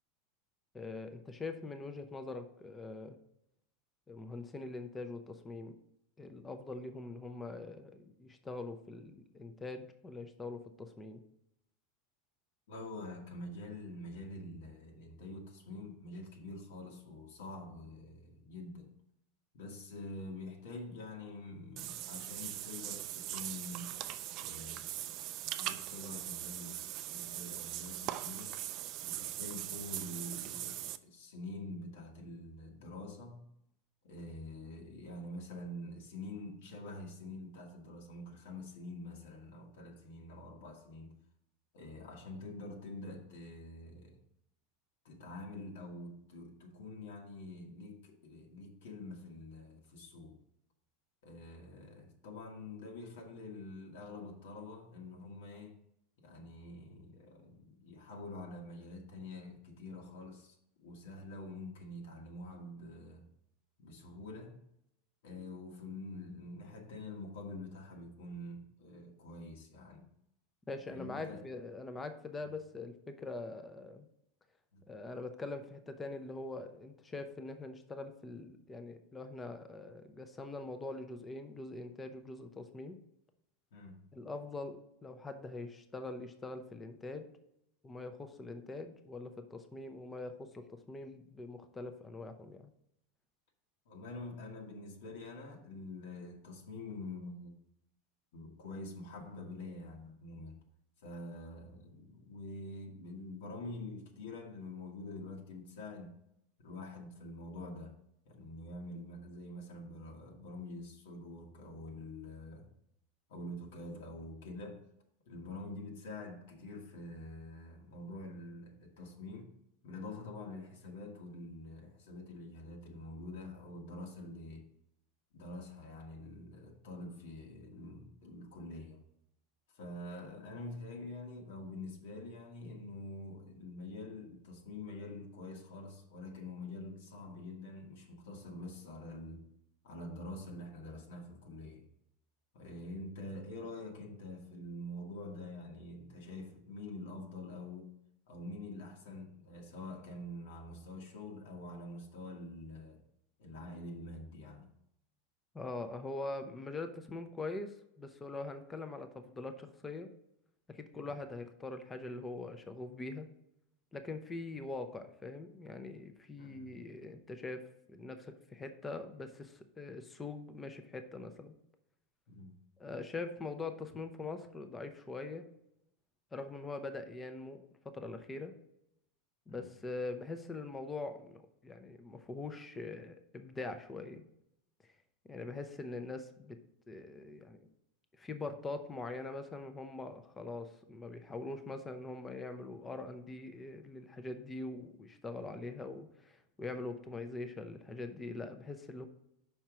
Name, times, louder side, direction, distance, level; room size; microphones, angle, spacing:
voice 1, 0.7-3.2 4.1-5.8 6.2-11.2 70.7-74.1 74.9-83.0 84.1-87.3 87.8-92.7 155.5-160.1 160.7-163.3 163.9-171.5 172.8-175.5 176.3-178.5 179.5-184.2 185.3-186.6 186.9-187.6 188.2-199.1, left 3 dB, 10° left, 0.6 m, -43 dB
voice 2, 12.7-18.9 19.5-24.0 24.4-25.0 25.6-28.5 29.0-33.5 34.0-41.1 41.7-44.2 45.0-50.4 51.2-55.8 56.2-63.3 63.8-64.6 65.2-70.1 70.9-71.4 74.7-74.8 83.7-84.1 93.9-97.6 98.3-100.6 101.0-106.2 106.6-107.9 108.2-112.7 113.3-114.8 115.2-119.5 119.8-124.7 125.3-129.0 129.7-139.5 139.8-141.9 142.5-147.9 148.3-153.0 153.4-154.7 166.4-166.7 172.3-172.5 179.5-179.7, left 2 dB, 75° left, 1.5 m, -46 dB
Water / Bathtub (filling or washing), 21.8-31.0, right 13 dB, 40° right, 0.3 m, -41 dB
5.6 x 4.5 x 6.1 m
supercardioid pair, 160°, 0 cm